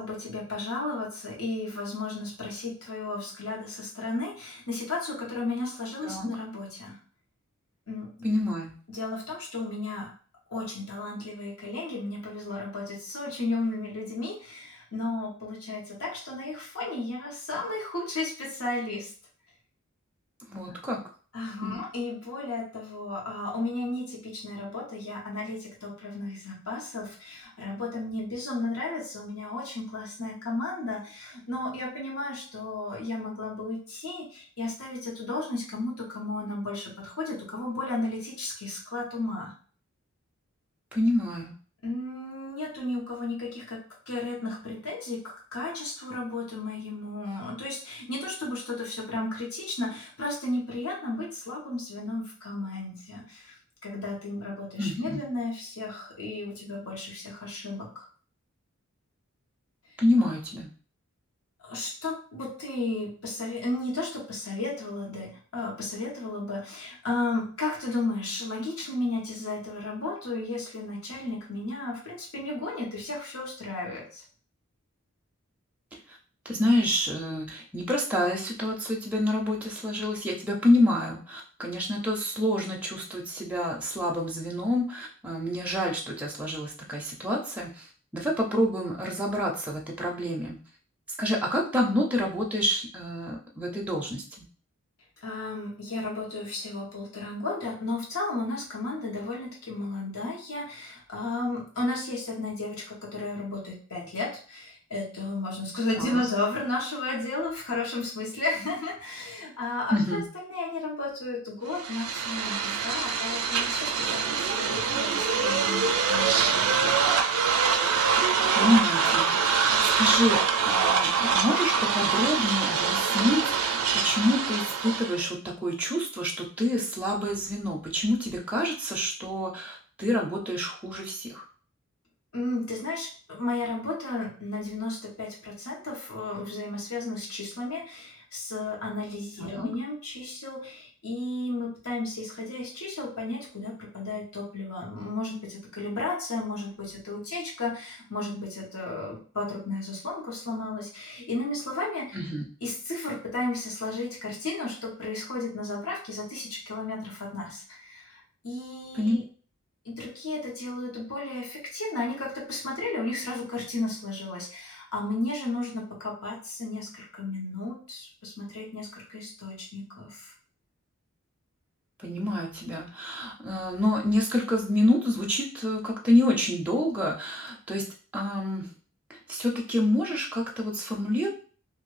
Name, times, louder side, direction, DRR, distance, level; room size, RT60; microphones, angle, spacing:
voice 1, 0.0-7.0 7.9-8.1 8.9-10.1 10.5-19.1 21.3-39.5 41.8-43.8 44.1-45.2 45.5-53.5 53.8-58.0 61.6-74.2 95.2-116.7 132.3-152.2 152.6-159.2 159.8-170.3, left 2 dB, 85° left, -3 dB, 1.1 m, -34 dB
voice 2, 8.2-8.7 20.5-21.0 21.6-21.8 40.9-41.5 54.8-55.2 60.0-60.7 76.1-76.2 76.5-90.6 91.2-94.4 106.0-106.2 109.9-110.2 118.1-131.4 139.4-139.7 152.1-152.4 158.9-159.2 172.0-177.8 178.1-178.7 179.1-181.3, left 1 dB, 5° right, -2 dB, 0.4 m, -27 dB
sound 1, 111.7-125.3, right 6 dB, 85° right, 0.4 m, -25 dB
2.6 x 2.5 x 3.2 m, 0.41 s
head